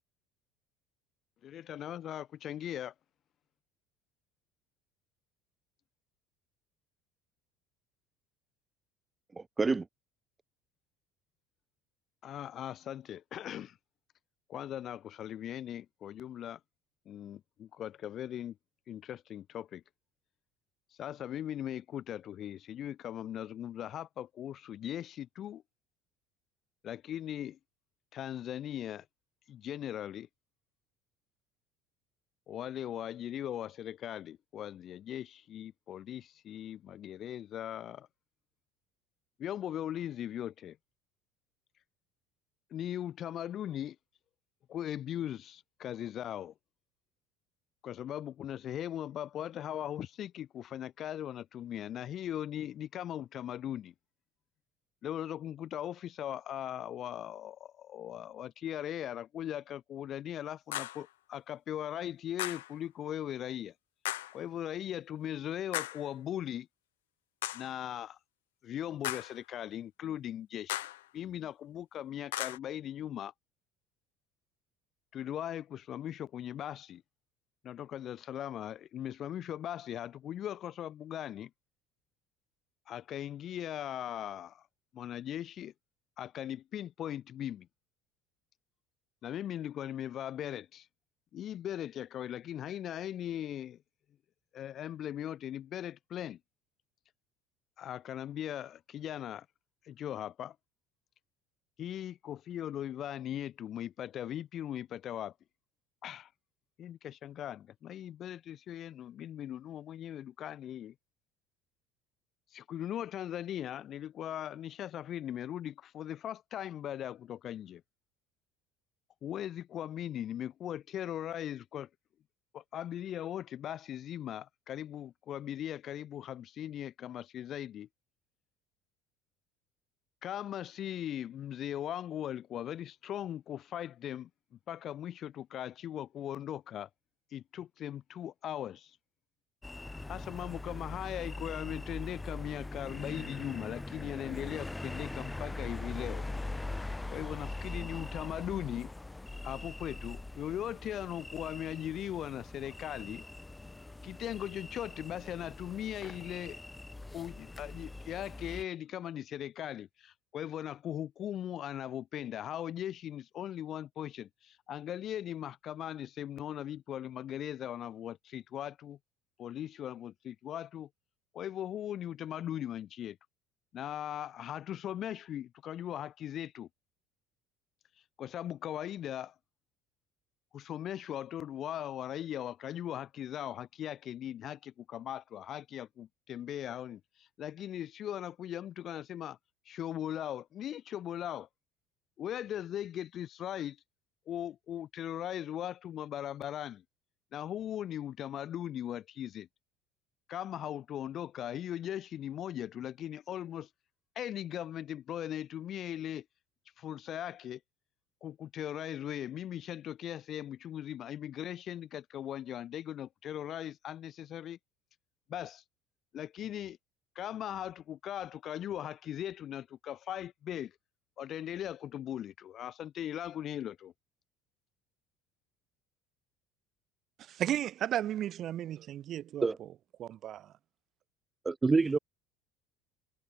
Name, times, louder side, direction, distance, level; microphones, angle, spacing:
voice 1, 1.4-2.9 12.2-13.8 14.5-16.6 17.1-18.6 18.9-19.8 21.0-25.6 26.8-27.6 28.1-29.0 29.5-30.3 32.5-38.1 39.4-40.8 42.7-44.0 44.7-46.5 47.8-53.9 55.0-63.7 64.3-66.7 67.5-68.2 68.6-70.8 71.1-73.3 75.1-77.0 77.6-81.5 82.9-84.6 84.9-85.7 86.2-87.7 89.2-90.9 91.3-93.8 94.5-96.4 97.8-99.5 99.8-100.6 101.8-105.3 106.0-106.3 106.8-110.9 112.5-117.8 119.2-121.9 122.5-127.9 130.2-134.3 134.7-136.9 137.3-139.0 140.1-146.2 147.1-148.9 149.4-153.3 154.0-156.6 157.1-169.0 169.4-170.9 171.3-173.2 173.7-176.7 178.2-179.3 180.5-189.4 189.7-191.5 192.2-193.8 194.3-196.8 197.3-199.5 200.3-203.7 204.2-206.2 206.8-207.6 208.2-214.6 215.3-215.6 216.1-216.8 217.2-220.7 221.2-223.9, left 11 dB, 50° left, 5.8 m, -39 dB
voice 2, 9.4-9.9 229.4-229.6 231.4-232.0, right 4 dB, 20° right, 0.6 m, -27 dB
sound 1, 60.7-61.0 62.4-62.8 64.0-64.4 65.7-66.1 67.4-67.7 69.0-69.4 70.7-71.0 72.3-72.6, left 16 dB, 85° left, 1.5 m, -36 dB
sound 2, 139.6-158.6, left 2 dB, 15° left, 2.7 m, -42 dB
voice 3, 227.3-229.5 230.0-230.5, right 11 dB, 50° right, 3.7 m, -34 dB
hypercardioid pair, 70°, 0 cm